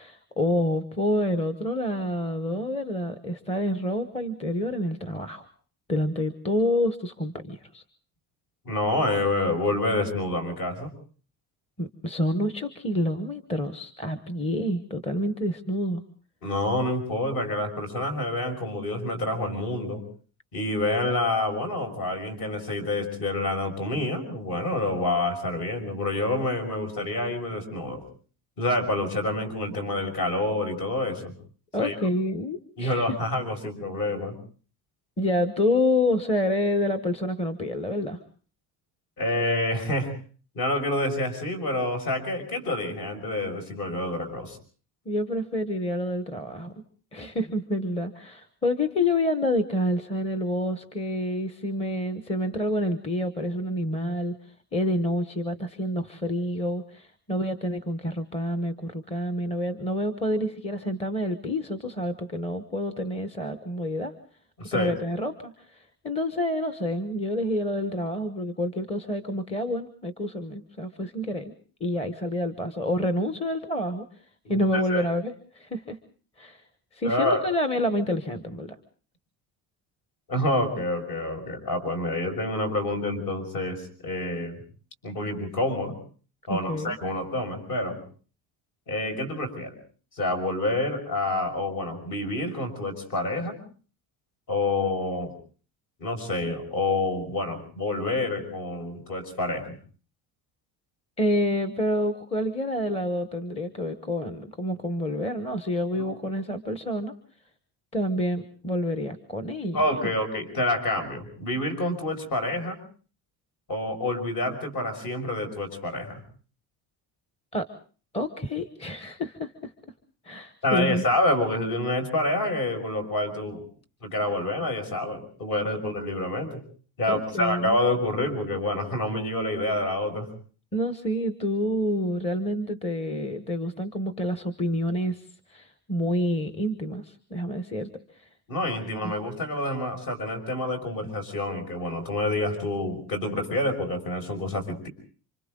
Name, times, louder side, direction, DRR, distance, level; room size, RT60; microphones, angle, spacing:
voice 1, 0.0-5.5 5.9-7.8 11.8-16.0 31.7-33.0 35.2-38.2 45.1-46.7 47.1-54.3 54.7-64.1 64.7-71.5 71.8-74.1 74.5-76.0 76.4-76.6 76.9-78.7 86.5-87.0 101.2-107.1 107.9-110.1 117.5-117.7 118.1-119.7 120.2-121.1 127.1-127.8 130.7-137.9 138.2-138.3 139.0-139.1, left 1 dB, 15° left, 9 dB, 1.1 m, -28 dB
voice 2, 8.6-10.9 16.4-20.0 20.5-28.0 28.6-31.3 31.8-32.0 32.8-34.4 39.2-40.1 40.5-44.6 64.6-65.0 74.4-75.1 77.0-77.4 80.3-84.6 85.0-85.9 86.5-88.0 88.9-89.7 90.2-93.6 94.5-95.3 96.0-99.7 106.0-106.1 109.7-112.8 113.7-116.2 120.6-123.6 124.0-126.6 127.0-130.3 138.5-144.9, left 1 dB, 50° left, 5 dB, 6.0 m, -28 dB
28.5 x 26.0 x 3.8 m, 0.41 s
cardioid pair, 165°, 41 cm